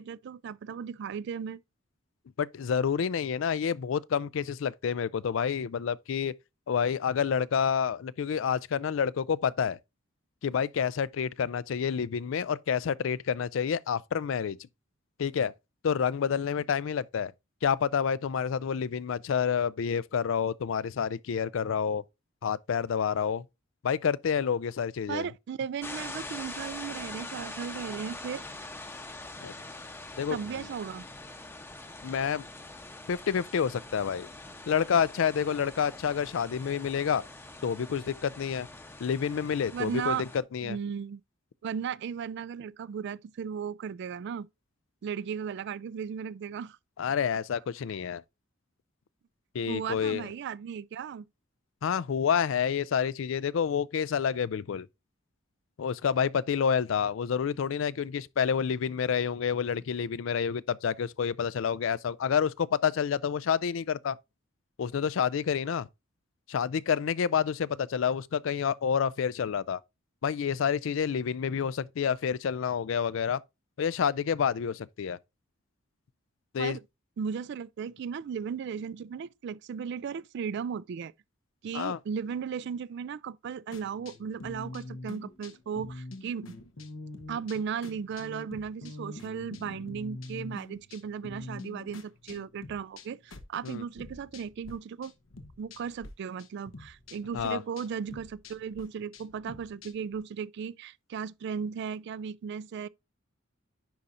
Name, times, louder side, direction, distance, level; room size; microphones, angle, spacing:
voice 1, 0.0-1.6 25.1-28.4 30.3-31.1 39.7-40.2 40.6-41.2 41.6-44.5 45.0-46.8 49.7-51.3 76.6-76.8 77.2-81.1 81.6-86.5 87.3-95.1 95.6-102.9, right 7 dB, 60° right, 0.3 m, -36 dB
voice 2, 2.4-6.3 6.7-9.8 10.4-14.6 15.2-15.5 15.8-17.3 17.6-22.0 22.4-23.4 23.8-25.3 29.4-29.5 30.2-30.4 32.0-32.5 33.1-34.3 34.7-37.2 37.6-38.7 39.0-40.8 47.0-48.2 49.5-50.2 51.8-54.9 55.8-64.2 64.8-65.9 66.5-69.8 70.2-73.4 73.8-75.2 76.5-76.8 81.7-82.0 93.6-93.8 97.3-97.6, left 7 dB, 70° left, 0.4 m, -28 dB
sound 1, 25.8-40.4, left 2 dB, 10° left, 0.8 m, -43 dB
sound 2, 83.7-94.7 95.0-96.1 96.4-100.2, left 2 dB, 85° left, 1.0 m, -45 dB
10.5 x 4.2 x 2.5 m
head